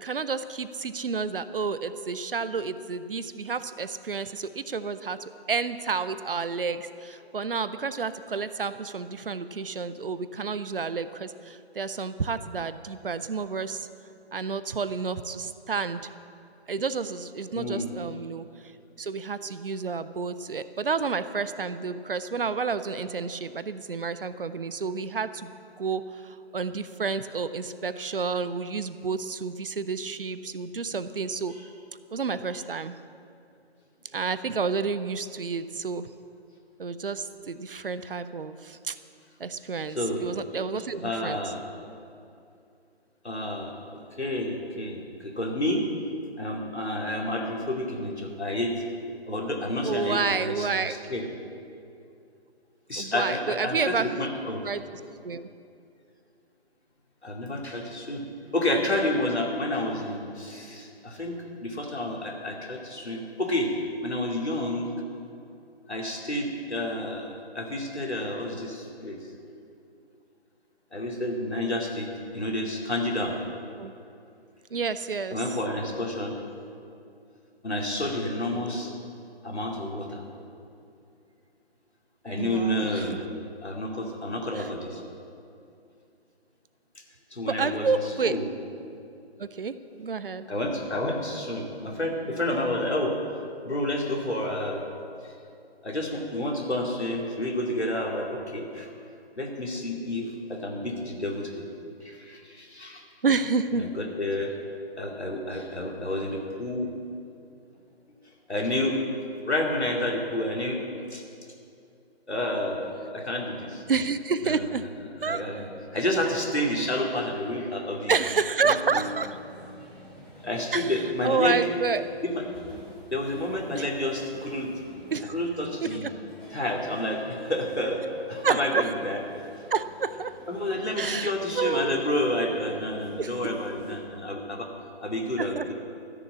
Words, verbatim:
Cannot just keep teaching us that, oh, it's a shallow, it's a this. We have to experience it. So each of us had to enter with our legs. But now, because we have to collect samples from different locations, oh, we cannot use our leg because there are some parts that are deeper, and some of us are not tall enough to stand. It's not just, it's not just um, you know. So we had to use our boats. But that was not my first time though, because when I while I was doing internship, I did this in a maritime company. So we had to go on different uh, inspection. We use boats to visit these ships. We would do something. So it wasn't my first time. And I think I was already used to it. So it was just a different type of experience. It So, wasn't there was nothing different. uh, uh, okay, okay, okay. Because me, I'm, uh, I'm hydrophobic in nature. I hate, although I'm not saying I hate, but I, Why? s- I'm Why? scared. It's, I, I, Why? But I- have I'm you scared to ever the point of tried to swim? I've never tried to swim. Okay, I tried it was uh, when I was in. I think the first time I, I tried to swim. Okay, when I was young, I stayed. Uh, I visited. Uh, what's this place? I visited Niger State. You know, there's Kanji Dam. Yes, I went for yes. an excursion. When I saw the enormous amount of water, I knew Wow. no, I'm not cut, I'm not cut out for this. So when But I have was in you school, wait? Okay, go I ahead. went to, I went to swim. My friend, a friend of mine was like, "Oh, bro, let's go for. Uh, I just want, we want to go and swim. Should we go together?" I was like, "Okay, let me see if I can beat the devil today." When I got there, I, I, I, I, I was in the pool. I knew right when I entered the pool, I knew uh, I can't do this. No, no, no, no, no. I, I, I just had to stay in the shallow part of the wi- uh, of the swimming pool. I stood there. My Oh my leg, god. if I, there was a moment my leg just couldn't, I couldn't touch the tile. So I'm like, am I going to die? I was like, let me teach you how to swim. I was like, bro, I, uh, no, no, no, don't worry about it. No, no, I'll, I'll, I'll be good. I'll be good.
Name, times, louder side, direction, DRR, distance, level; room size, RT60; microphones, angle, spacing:
voice 1, 0.0-5.2 5.5-13.9 14.3-16.0 16.7-18.4 19.0-25.5 25.8-31.5 32.1-33.0 34.1-36.1 36.8-39.0 39.4-41.4 46.9-47.1 49.8-50.9 53.0-54.1 54.6-55.5 73.8-73.9 74.7-75.4 82.4-83.1 84.5-84.7 87.5-88.4 89.4-90.4 103.2-103.9 113.9-114.9 115.2-115.4 118.1-119.4 120.7-120.9 121.2-122.0 123.7-123.9 125.1-125.3 125.8-126.2 128.4-128.9 129.7-130.4 131.0-131.9 133.2-133.4 133.9-134.0 135.4-135.6, right 5 dB, 55° right, 13 dB, 0.6 m, -30 dB
voice 2, 17.5-17.9 39.9-40.2 41.0-41.6 43.2-43.8 44.2-45.9 46.4-48.8 49.3-51.3 52.9-54.6 57.2-58.3 58.5-63.7 64.0-64.9 65.9-67.3 67.5-69.2 70.9-73.3 75.3-76.4 77.6-78.9 79.4-80.2 82.2-83.2 83.6-85.0 87.3-88.5 90.5-93.1 93.6-94.9 95.8-98.9 99.4-101.7 102.0-103.0 103.7-104.5 105.0-106.9 108.5-109.0 109.4-110.8 111.1-111.2 112.3-113.8 114.4-114.6 115.2-118.2 118.6-119.1 120.4-121.6 122.2-122.4 123.1-124.7 125.3-126.1 126.5-128.0 128.3-129.2 130.5-134.7 135.0-135.7, left 1 dB, 80° left, 0 dB, 2.5 m, -30 dB
sound 1, 118.8-133.9, left 1 dB, 5° left, 0.8 m, -49 dB
13.5 x 6.8 x 8.4 m, 2.6 s
figure-of-eight pair, 145°, 32 cm